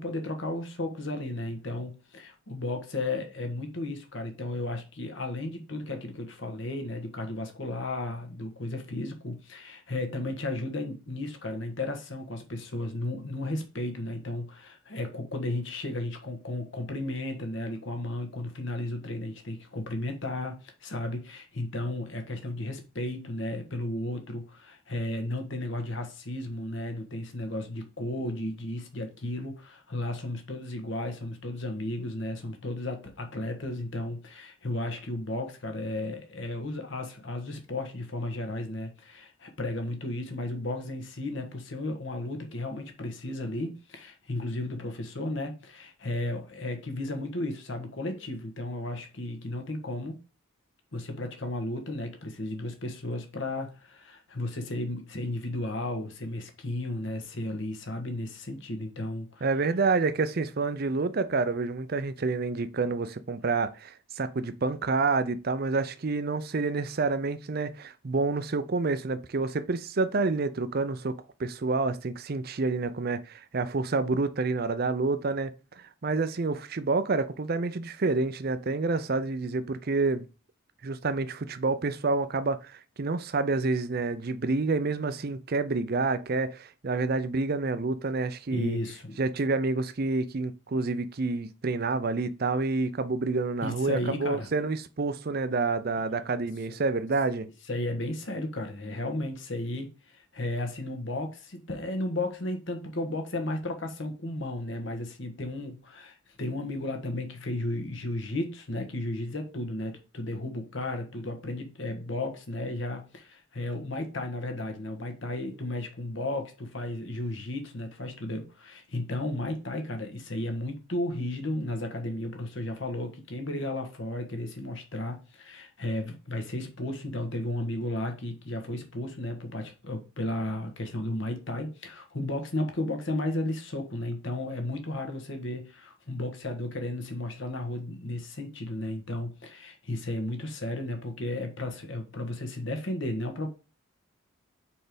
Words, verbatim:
poder trocar os socos ali, né? Então, o boxe é, é muito isso, cara. Então, eu acho que, além de tudo que é aquilo que eu te falei, né? Do cardiovascular, do coisa físico, é, também te ajuda nisso, cara, na interação com as pessoas, no, no respeito, né? Então, é, co- quando a gente chega, a gente com, com- cumprimenta, né? Ali com a mão, e quando finaliza o treino, a gente tem que cumprimentar, sabe? Então, é a questão de respeito, né? Pelo outro. É, não tem negócio de racismo, né? Não tem esse negócio de cor, de disso, de aquilo. Lá somos todos iguais, somos todos amigos, né? Somos todos at- atletas. Então, eu acho que o boxe, cara, é, é os, as, as do esporte de forma gerais, né? Prega muito isso, mas o boxe em si, né? Por ser uma luta que realmente precisa ali, inclusive do professor, né? É, é que visa muito isso, sabe? O coletivo. Então, eu acho que, que não tem como você praticar uma luta, né, que precisa de duas pessoas para você ser, ser individual, ser mesquinho, né, ser ali, sabe, nesse sentido. Então, É verdade, é que assim, se falando de luta, cara, eu vejo muita gente ali, né, indicando você comprar saco de pancada e tal, mas acho que não seria necessariamente, né, bom no seu começo, né, porque você precisa estar ali, né, trocando um soco com o pessoal, você tem que sentir ali, né, como é, é a força bruta ali na hora da luta, né, mas assim, o futebol, cara, é completamente diferente, né, até é engraçado de dizer, porque justamente futebol, o pessoal acaba que não sabe às vezes, né, de briga e mesmo assim quer brigar, quer, na verdade, briga não é luta, né? Acho que isso. já tive amigos que, que inclusive que treinava ali e tal e acabou brigando na Isso rua e aí, acabou cara. sendo expulso, né, da, da, da academia. Isso é verdade? Isso aí é bem sério, cara. É realmente isso aí. É assim, no boxe, é no boxe nem tanto, porque o boxe é mais trocação com mão, né? Mas assim, tem um tem um amigo lá também que fez jiu- jiu-jitsu, né? Que jiu-jitsu é tudo, né? Tu, tu derruba o cara, tu aprende é, boxe, né? Já é o Muay Thai, na verdade, né? O Muay Thai, tu mexe com boxe, tu faz jiu-jitsu, né? Tu faz tudo. Então, o Muay Thai, cara, isso aí é muito rígido nas academias. O professor já falou que quem brigar lá fora, querer se mostrar é, vai ser expulso. Então, teve um amigo lá que, que já foi expulso, né, por parte, pela questão do Muay Thai. O boxe não, porque o boxe é mais ali soco, né? Então, é muito raro você ver um boxeador querendo se mostrar na rua nesse sentido, né? Então, isso aí é muito sério, né? Porque é para é para você se defender, não para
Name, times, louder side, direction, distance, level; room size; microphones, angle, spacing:
voice 1, 0.0-50.2 50.9-59.5 88.5-89.2 93.6-94.5 97.7-143.5, left 1 dB, 60° left, 1.3 m, -34 dB
voice 2, 59.4-80.3 80.8-88.8 89.2-97.5, right 3 dB, 45° right, 0.5 m, -28 dB
4.5 x 4.4 x 5.1 m
head